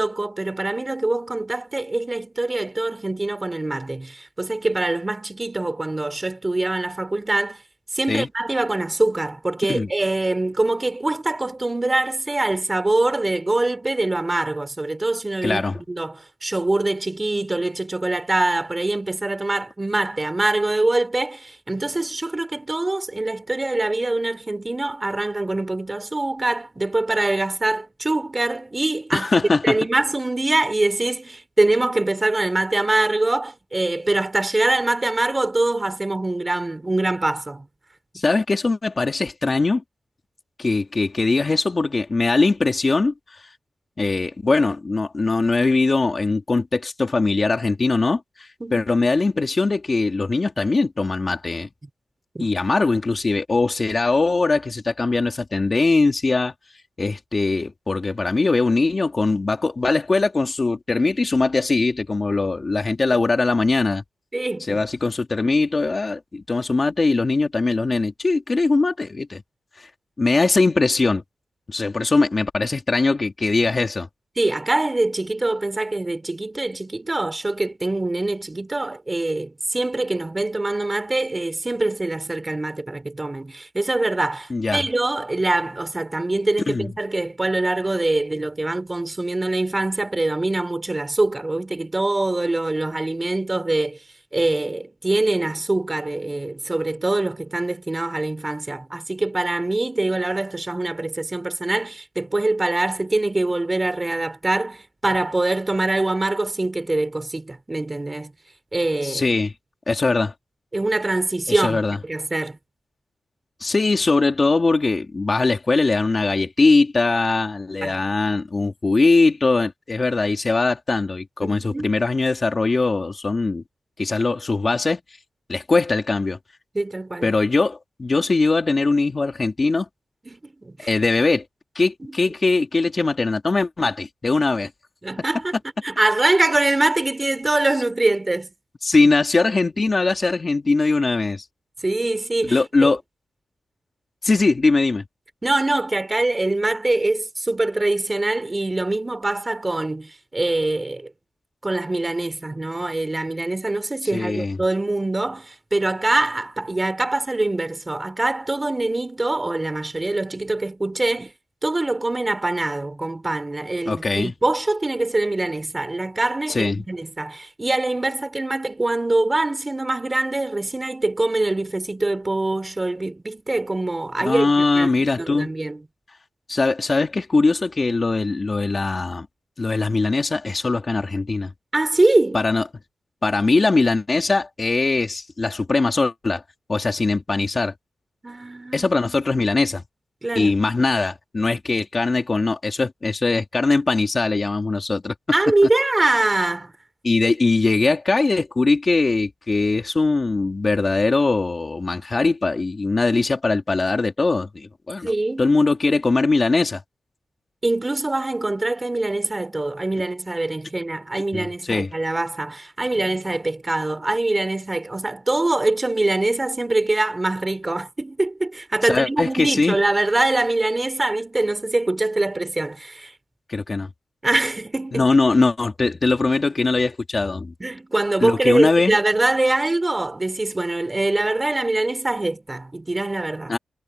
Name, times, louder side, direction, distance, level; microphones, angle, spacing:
voice 1, 0.0-7.6 7.9-29.3 29.6-37.7 38.1-38.2 48.6-48.9 52.3-52.5 64.3-64.8 74.4-94.0 94.3-108.3 108.7-109.3 110.7-112.6 117.8-118.0 121.4-121.9 126.7-127.3 130.3-130.9 132.0-132.2 135.0-135.6 135.8-138.5 141.8-142.9 145.4-151.1 151.6-161.3 161.6-174.9 175.2-175.8 181.7-182.5 188.2-188.9 190.2-190.6 195.3-196.7 205.0-205.5 207.6-223.1 224.2-225.1 227.6-233.6, right 2 dB, 20° right, 3.5 m, -24 dB
voice 2, 15.4-15.8 29.1-29.8 38.1-39.8 40.6-43.1 44.0-51.7 52.4-56.5 57.0-64.0 64.7-69.4 70.2-71.2 71.7-74.1 84.5-84.8 86.7-86.9 109.0-109.5 109.9-110.3 111.5-112.0 113.6-123.6 124.0-125.0 125.5-126.4 127.2-129.9 130.9-131.4 131.7-134.7 138.8-141.4 142.4-143.0 144.2-145.0 154.1-154.6 163.8-164.3 166.5-166.8 174.2-175.5 176.5-179.3 179.6-181.5 182.3-182.6 183.2-186.4 186.7-187.7 188.7-189.8 190.3-195.1 197.0-205.1 205.4-206.8 211.3-211.9 218.8-219.8 223.5-223.9 224.9-227.5 228.2-228.9 233.5-233.6, left 3 dB, 35° left, 3.1 m, -21 dB
wide cardioid pair, 125°, 0 cm